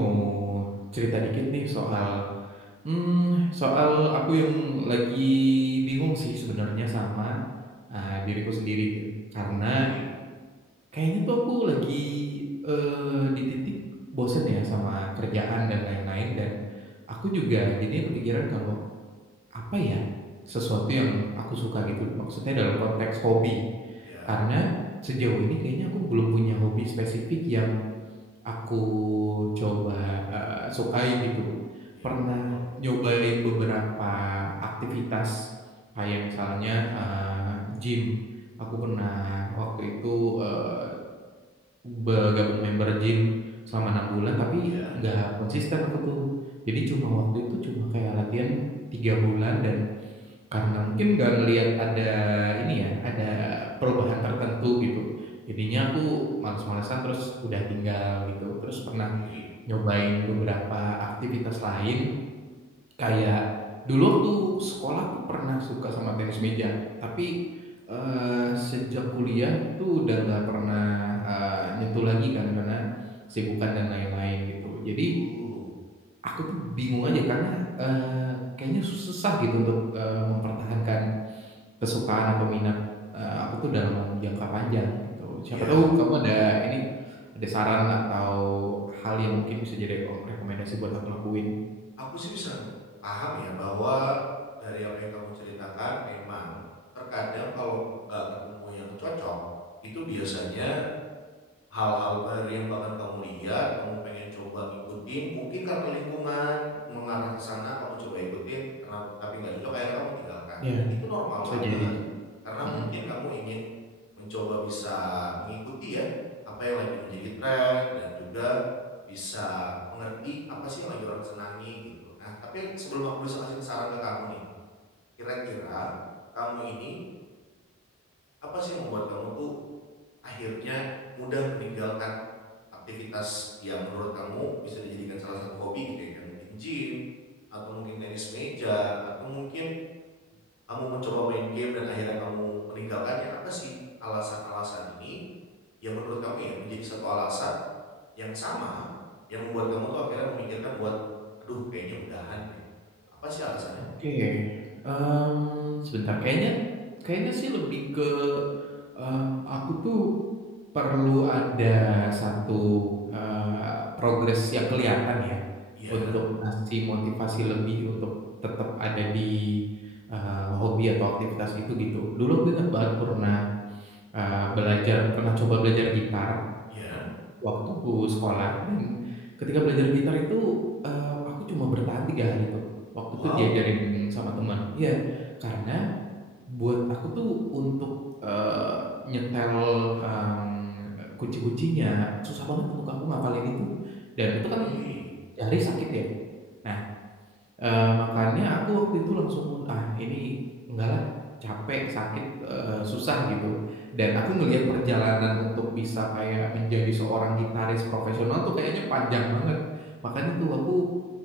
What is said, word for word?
Mau cerita dikit nih soal, mmm, soal aku yang lagi bingung sih sebenarnya sama, eee, diriku sendiri gitu. Karena kayaknya tuh aku lagi, eee, di titik bosen ya sama kerjaan dan lain-lain dan aku juga jadinya kepikiran kalau, apa ya sesuatu yang aku suka gitu, maksudnya dalam konteks hobi. Ya, Karena sejauh ini kayaknya aku belum punya hobi spesifik yang aku coba, eee, sukai gitu. Pernah nyobain beberapa aktivitas kayak misalnya, eee, gym. Aku pernah waktu itu, eee, bergabung member gym selama enam bulan tapi iya, nggak konsisten aku tuh. Jadi cuma waktu itu cuma kayak latihan tiga bulan dan karena mungkin nggak ngelihat ada ini ya, ada perubahan tertentu gitu. Jadinya aku males-malesan terus udah tinggal gitu. Terus pernah baik. nyobain beberapa aktivitas lain, kayak dulu waktu sekolah tuh pernah suka sama tenis meja, tapi, eee, sejak kuliah tuh udah nggak pernah, eee, nyentuh lagi kan karena kesibukan dan lain-lain gitu. Jadi Oh, aku tuh bingung aja karena, eee, kayaknya susah gitu untuk, eee, mempertahankan kesukaan atau minat, eee, aku tuh dalam jangka panjang gitu. Siapa ya, tahu kamu ada ini, ada saran atau hal yang mungkin bisa jadi reko rekomendasi buat aku lakuin. aku sih bisa paham ya bahwa dari apa yang kamu ceritakan memang terkadang kalau nggak ketemu yang cocok, itu biasanya hal-hal baru yang bahkan kamu lihat, kamu pengen coba ngikutin, mungkin karena lingkungan mengarah ke sana, kamu coba ikutin, kenapa tapi nggak cocok akhirnya kamu tinggalkan. Iya, Dan itu normal bisa jadi banget, sih. karena Mhm, mungkin kamu ingin mencoba bisa mengikuti ya, apa yang lagi menjadi tren dan juga bisa mengerti apa sih yang lagi orang senangi gitu. Nah, tapi sebelum aku bisa kasih saran ke kamu nih, kira-kira kamu ini apa sih yang membuat kamu tuh akhirnya mudah meninggalkan aktivitas yang menurut kamu bisa dijadikan salah satu hobi gitu ya, kayak mungkin gym, atau mungkin tenis meja, atau mungkin kamu mencoba main game dan akhirnya kamu meninggalkannya. Apa sih alasan-alasan ini yang menurut kamu ya menjadi satu alasan yang sama yang membuat kamu tuh akhirnya memikirkan buat, "Aduh kayaknya udahan deh." Apa sih alasannya? oke, mmm, sebentar kayaknya kayaknya sih lebih ke, mmm, aku tuh perlu ada satu, eee, progres yang kelihatan ya, Iya, untuk ngasih motivasi lebih untuk tetap ada di, eee, hobi atau aktivitas itu gitu. Dulu aku ingat banget pernah, eee, belajar pernah coba belajar gitar iya, waktu sekolah dan ketika belajar gitar itu, eee, aku cuma bertahan tiga hari tuh. Waktu itu wow, diajarin sama teman. Iya, karena buat aku tuh untuk, eee, nyetel, mmm, kunci-kuncinya susah banget untuk aku ngapalin itu dan itu kan oke, jari sakit ya. Nah, eee, makanya aku waktu itu langsung, "Ah ini enggak lah, capek, sakit, eee, susah," gitu. Dan aku ngelihat perjalanan untuk bisa kayak menjadi seorang gitaris profesional tuh kayaknya panjang banget. Makanya tuh aku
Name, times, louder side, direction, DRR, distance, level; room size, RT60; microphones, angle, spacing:
voice 1, 0.0-2.2 2.5-7.4 7.9-9.1 9.3-9.9 10.9-13.6 14.1-16.6 17.1-18.8 19.5-20.0 20.5-23.6 23.9-24.7 25.0-27.8 28.4-31.5 32.0-35.5 36.0-38.1 38.6-41.0 41.8-43.3 43.7-46.3 46.7-49.8 50.5-59.1 59.7-62.1 63.0-63.4 63.8-66.7 67.2-67.4 67.9-72.8 73.3-75.2 76.2-81.1 81.3-81.5 81.8-82.7 83.1-91.6 110.6-110.9 111.5-111.9 112.6-112.9 154.0-156.5 157.0-158.7 158.9-160.1 160.7-165.4 165.9-168.1 168.6-169.6 170.1-173.5 173.8-176.4 177.4-180.6 180.8-182.6 182.9-185.9 186.5-187.7 188.2-194.8 195.4-196.1 196.6-196.8 197.6-200.4 200.7-201.1 201.4-209.5 210.0-210.8, right 1 dB, 30° right, 0 dB, 0.5 m, -26 dB
voice 2, 9.5-10.1 24.0-24.4 31.9-32.1 32.4-32.6 44.6-45.0 59.1-59.5 74.6-74.7 75.0-75.7 85.5-85.9 92.1-92.7 93.0-94.2 94.6-96.7 96.9-99.3 99.9-100.9 101.7-109.0 109.3-111.9 112.4-113.7 114.2-116.1 116.6-118.6 119.1-124.4 125.2-125.9 126.3-127.0 128.4-129.5 130.2-130.8 131.1-132.2 132.9-137.0 137.5-139.7 140.7-143.7 144.0-145.2 145.8-147.6 148.2-148.9 149.3-150.9 151.4-152.6 153.2-153.8 165.7-166.2 176.7-177.1 183.1-183.4 194.6-195.0, equal, 75° left, -4 dB, 1.1 m, -33 dB
4.6 x 3.0 x 3.2 m, 1.4 s
head